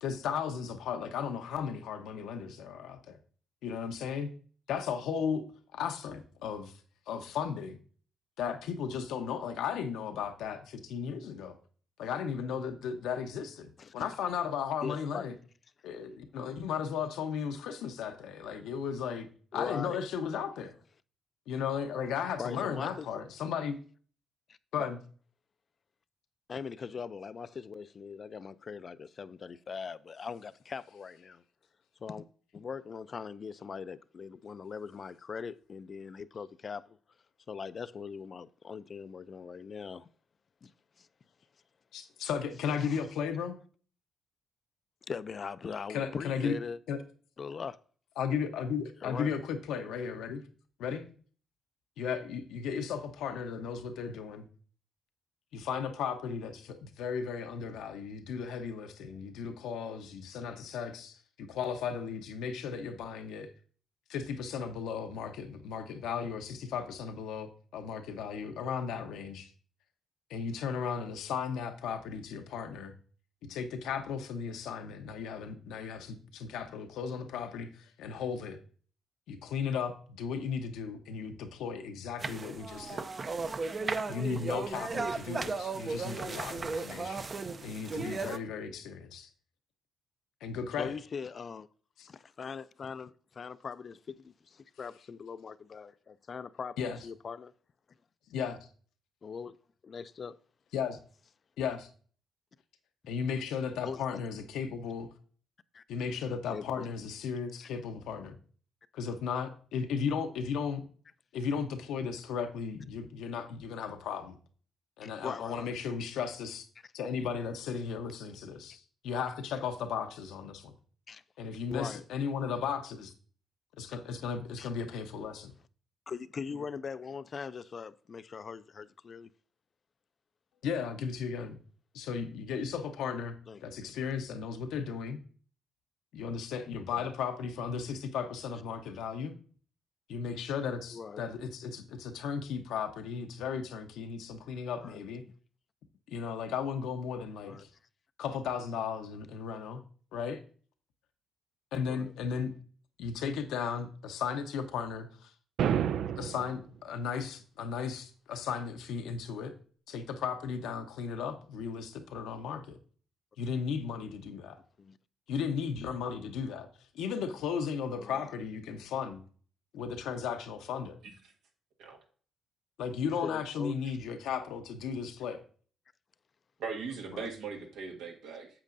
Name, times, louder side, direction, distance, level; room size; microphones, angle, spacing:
voice 1, 0.0-3.2 3.6-4.3 4.7-5.4 5.7-6.7 7.1-7.8 8.4-11.6 12.0-15.3 15.8-20.7 21.5-23.8 24.7-25.0 41.9-43.6 45.9-46.6 46.9-47.0 48.2-50.4 50.8-51.1 52.0-54.5 55.5-63.5 64.1-69.5 70.3-72.9 73.5-78.6 79.3-83.0 84.1-87.3 87.6-89.3 90.4-90.9 92.0-92.1 96.8-97.0 98.3-98.6 100.7-101.0 101.6-101.9 103.1-105.1 105.9-108.4 108.9-110.8 111.3-114.4 115.0-116.6 116.9-120.7 121.4-123.1 123.8-125.5 130.6-131.5 131.9-133.4 133.6-135.2 136.1-139.3 140.1-145.2 146.1-147.5 148.2-149.8 150.1-150.4 151.7-152.5 153.0-155.3 156.2-159.5 159.9-162.8 163.4-164.6 165.3-166.7 166.9-169.2 169.7-171.0 172.8-175.4, left 6 dB, 85° left, 0.9 m, -35 dB
voice 2, 14.8-15.2 19.5-20.0 22.4-23.1 24.5-24.9 26.5-31.4 32.0-32.3 32.5-37.0 37.5-40.1 40.6-40.7 41.0-41.1 42.8-43.0 45.1-46.8 47.4-47.8 49.0-49.3 90.8-91.7 92.1-97.5 99.2-99.6 99.8-100.4 103.8-104.2 105.7-105.8 106.5-106.9 107.6-107.7 115.0-115.9 121.1-121.2 121.7-122.0 124.6-124.7 126.1-129.3 133.5-133.6 136.7-137.1 140.9-141.2 144.8-145.0 147.4-147.7 151.9-152.1 164.8-165.0 168.0-168.3 173.2-173.8 177.1-177.3, left 6 dB, 45° left, 0.4 m, -41 dB
sound 1, 82.2-88.4, right 4 dB, 35° right, 0.6 m, -35 dB
sound 2, 155.6-156.6, right 9 dB, 75° right, 0.3 m, -29 dB
voice 3, 176.6-178.5, right 5 dB, 90° right, 1.7 m, -39 dB
8.6 x 7.4 x 2.6 m
cardioid pair, 90°, 0 cm